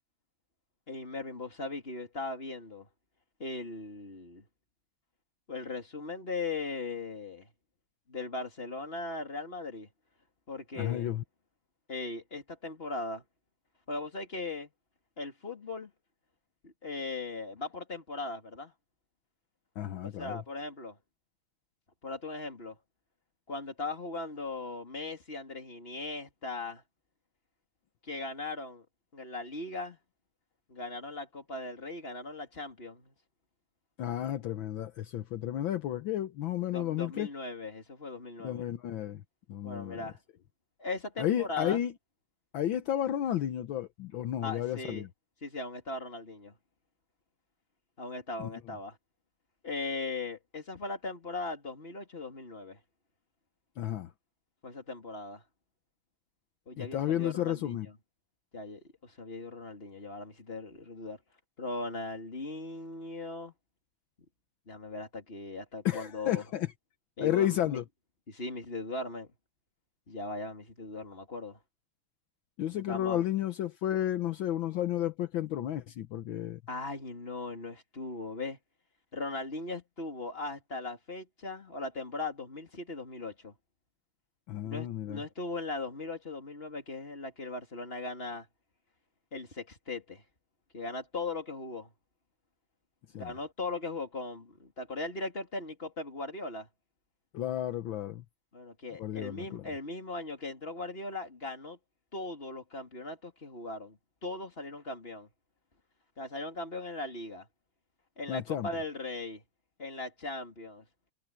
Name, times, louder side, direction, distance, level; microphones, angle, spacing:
voice 1, 0.9-2.9 3.4-4.5 5.5-7.5 8.1-9.9 10.5-11.1 11.9-13.2 13.9-14.7 15.2-15.9 16.6-18.7 20.0-21.0 22.0-22.8 23.5-26.8 28.0-28.8 29.1-30.0 30.7-33.1 36.7-38.7 39.6-40.2 40.8-41.8 44.4-45.1 45.4-46.5 48.0-49.0 49.6-52.8 54.6-55.4 56.7-57.9 58.5-61.2 61.6-63.5 64.7-66.4 67.2-67.8 68.3-69.3 70.1-71.6 72.7-73.2 76.7-78.6 79.1-83.5 84.6-88.5 89.3-90.2 90.7-91.9 93.1-96.7 98.5-101.8 102.1-105.3 106.2-107.5 108.2-109.4 109.8-110.9, left 3 dB, 25° left, 3.3 m, -39 dB
voice 2, 10.7-11.2 19.8-20.4 34.0-37.3 38.4-39.2 39.5-40.0 41.2-41.9 42.5-45.1 48.4-48.5 53.8-54.1 56.8-57.9 65.8-66.7 67.2-67.8 72.6-76.6 84.5-85.2 93.1-93.3 97.3-98.2 99.0-99.6 108.3-108.7, left 11 dB, 70° left, 1.6 m, -32 dB
omnidirectional pair, 2.3 m